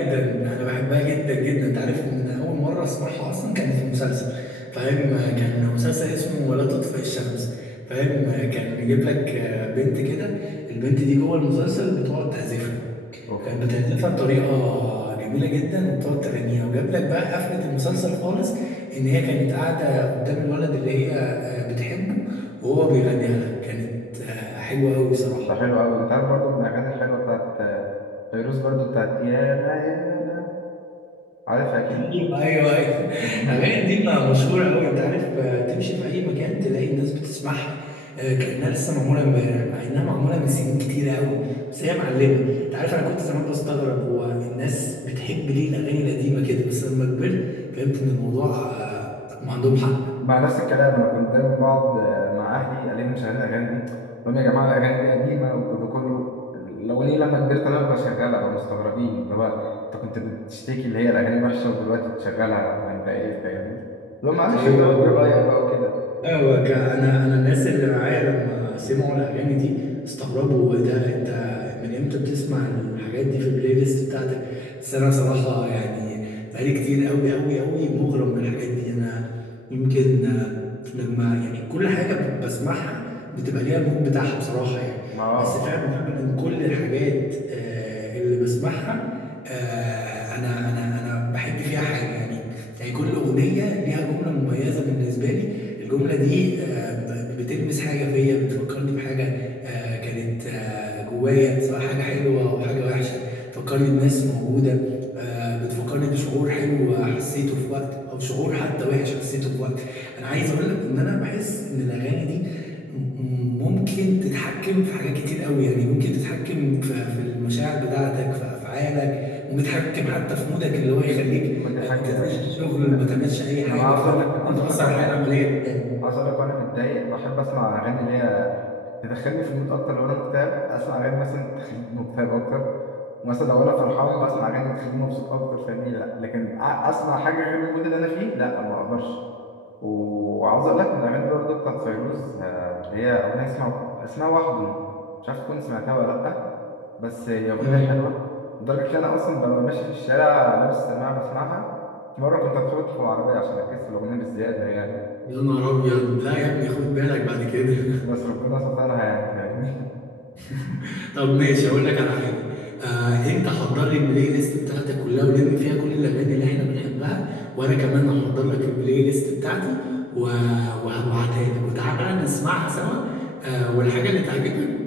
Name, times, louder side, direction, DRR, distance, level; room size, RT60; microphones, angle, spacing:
voice 1, 0.0-12.8 13.4-23.9 24.2-25.5 31.9-49.1 49.4-49.9 64.5-65.3 66.2-79.2 79.7-80.6 80.9-87.2 87.5-89.0 89.4-104.8 105.1-125.9 147.5-147.9 155.2-158.0 160.3-174.7, left 1 dB, 10° left, -8 dB, 2.7 m, -22 dB
voice 2, 25.5-27.8 28.3-30.5 31.5-32.1 33.2-33.6 50.2-53.8 54.2-56.3 56.5-63.8 64.2-65.9 85.1-85.6 121.2-122.3 123.7-125.1 126.0-128.5 129.0-132.7 133.2-139.2 139.8-144.8 145.2-146.4 147.0-148.1 148.6-151.7 152.2-155.0 156.3-156.4 158.0-159.9 160.5-160.8, left 1 dB, 60° left, 2 dB, 0.8 m, -22 dB
18.0 x 6.5 x 4.2 m, 2.6 s
head